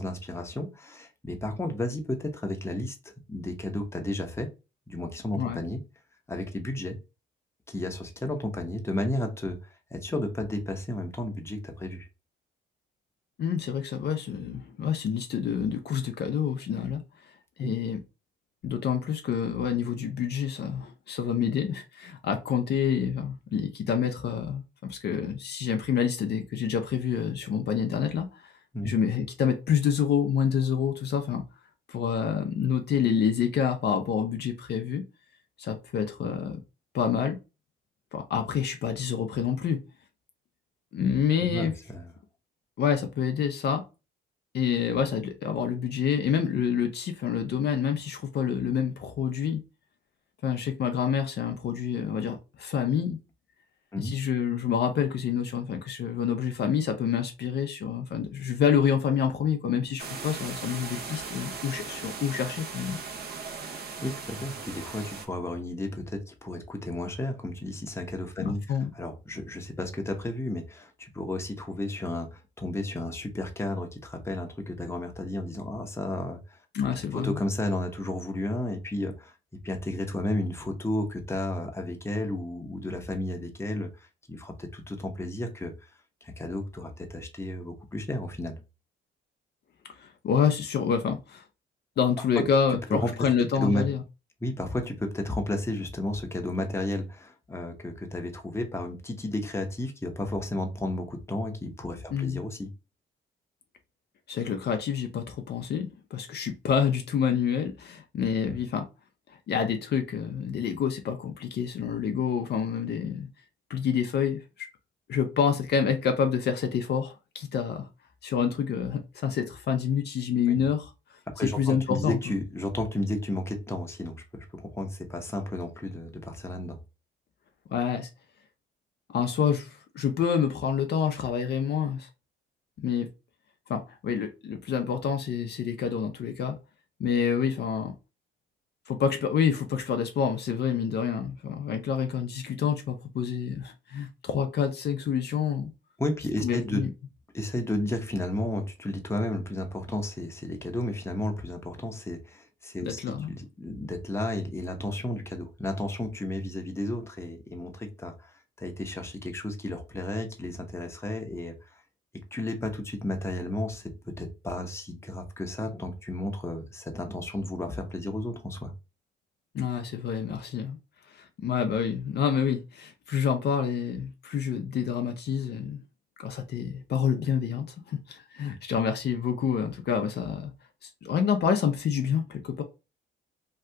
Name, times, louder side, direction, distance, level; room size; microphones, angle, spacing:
voice 1, 0.0-3.0 3.3-4.5 4.9-5.8 6.3-7.0 7.7-9.6 9.9-12.1 17.6-17.7 28.7-28.9 41.5-41.7 41.9-42.1 53.9-54.1 64.0-68.6 68.9-76.6 77.1-79.3 79.6-85.7 86.2-88.6 92.4-92.5 92.9-93.1 93.5-93.9 94.4-102.7 108.5-108.6 120.5-120.6 121.3-126.8 146.0-146.8 147.3-153.0 153.3-161.7 162.3-168.7, left 1 dB, 15° left, 0.8 m, -33 dB
voice 2, 13.4-17.0 17.6-18.0 18.6-28.5 28.8-31.4 31.9-35.1 35.6-36.6 36.9-37.4 38.1-39.8 40.9-41.7 42.8-43.9 44.5-49.6 50.4-53.2 54.0-63.0 68.4-68.9 76.7-77.4 89.9-91.4 92.0-94.0 102.1-102.4 104.3-108.9 109.3-113.3 113.7-114.7 115.1-117.9 118.2-122.3 127.7-128.1 129.1-132.1 132.8-133.1 133.7-136.6 137.0-138.0 138.9-145.7 146.4-146.9 152.9-153.3 169.5-170.8 171.1-175.8 176.2-180.5 180.8-182.6, left 7 dB, 55° left, 0.5 m, -28 dB
sound 1, 60.0-65.3, right 5 dB, 50° right, 0.9 m, -38 dB
2.8 x 2.3 x 3.3 m
cardioid pair, 90°, 20 cm